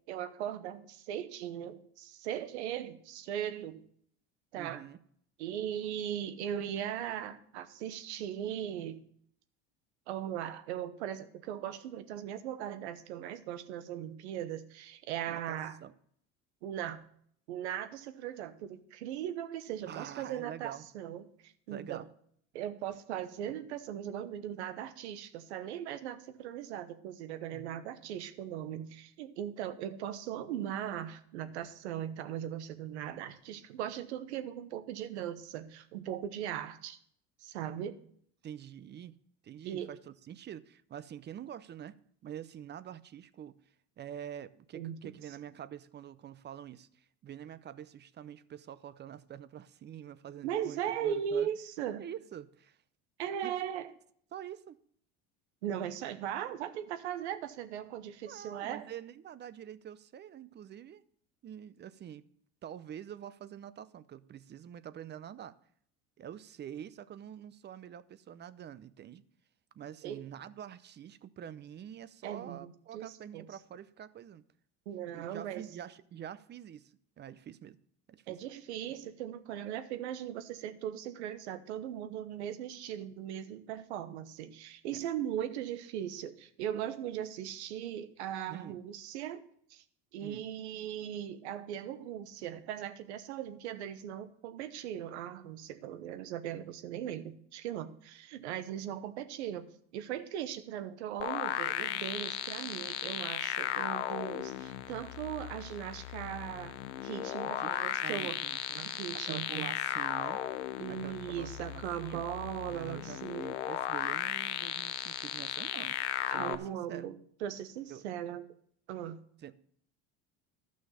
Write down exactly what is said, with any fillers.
eu acordar cedinho, cedo, cedo, tá? Uhum. E eu ia assistir. Vamos lá, eu, por exemplo, o que eu gosto muito, as minhas modalidades que eu mais gosto nas Olimpíadas é a. Natação. Não, nada sincronizado, por incrível que seja, eu posso fazer Ah, legal. natação. Legal. Não, eu posso fazer natação, mas eu gosto muito do nada artístico, sabe? Nem mais nada sincronizado, inclusive, agora é nada artístico o nome. Então, eu posso amar natação e tal, mas eu gosto do nada artístico, eu gosto de tudo que envolve um pouco de dança, um pouco de arte, sabe? Entendi, entendi, faz E todo sentido. Mas assim, quem não gosta, né? Mas assim, nada artístico, é... o que, o que que vem na minha cabeça quando, quando falam isso? Vem na minha cabeça justamente o pessoal colocando as pernas pra cima, fazendo Mas coisa, é sabe? isso, É isso. Mas é. só isso. Não é só. Vá, vá tentar fazer pra você ver o quão difícil Não, mas é. é, nem nadar direito eu sei, né? Inclusive, e, assim, talvez eu vá fazer natação, porque eu preciso muito aprender a nadar. Eu sei, só que eu não, não sou a melhor pessoa nadando, entende? Mas assim, E nado artístico pra mim é é só muito colocar as perninhas pra esforço. fora e ficar coisando. Eu Não, já fiz, já, mas che- já fiz isso. É difícil mesmo. É é difícil. difícil ter uma coreografia. Imagine você ser todo sincronizado, todo mundo no mesmo estilo, no mesmo performance. Isso É. é muito difícil. Eu gosto muito de assistir a Hum, Rússia hum, e a Bielorrússia. Apesar que dessa Olimpíada eles não competiram. A Rússia, pelo menos, a Bielorrússia eu nem lembro. Acho que não. Mas eles não competiram. E foi triste pra mim, porque eu amo ver os deles, pra mim, eu acho, os, tanto a ginástica rítmica, que eu amo, a rítmica, aquela pulação, aquela que isso, coloca com a assim. bola, Não, essa, assim, esse daí eu não vejo muito sentido nessa, não. Sendo bem eu sincero. amo. Pra ser Eu, sincera, ah, se-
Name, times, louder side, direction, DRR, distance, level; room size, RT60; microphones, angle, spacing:
voice 1, 0.1-3.8 4.5-4.8 5.4-9.0 10.1-15.8 16.6-17.0 17.5-22.0 22.5-37.0 37.4-38.0 39.6-39.9 44.7-45.1 50.4-52.0 53.2-53.9 55.6-58.8 70.0-70.2 72.2-73.4 74.9-75.6 78.3-89.4 89.7-89.8 90.1-99.7 99.9-106.8 107.0-108.4 108.7-109.7 110.8-113.4 116.3-117.2 117.4-118.5 118.9-119.2, right 10 dB, 90° right, 12 dB, 1.0 m, -39 dB
voice 2, 4.5-5.0 15.3-15.9 19.9-20.9 21.7-22.1 27.5-27.9 38.4-39.1 39.4-42.0 42.2-43.6 44.0-51.5 52.0-52.8 53.4-53.5 54.3-54.8 58.3-61.0 61.4-62.2 62.6-65.6 66.2-69.2 69.7-74.4 75.1-77.8 78.1-78.3 84.9-85.1 88.5-88.8 90.2-90.4 107.4-108.8 109.1-110.4 110.9-112.2 112.7-116.0 116.3-117.1 117.9-118.1 119.4-119.6, right 10 dB, 30° right, 16 dB, 0.6 m, -46 dB
sound 1, 101.2-116.6, left 13 dB, 90° left, 0.7 m, -36 dB
12.0 x 6.3 x 5.6 m, 0.64 s
supercardioid pair, 100°, 33 cm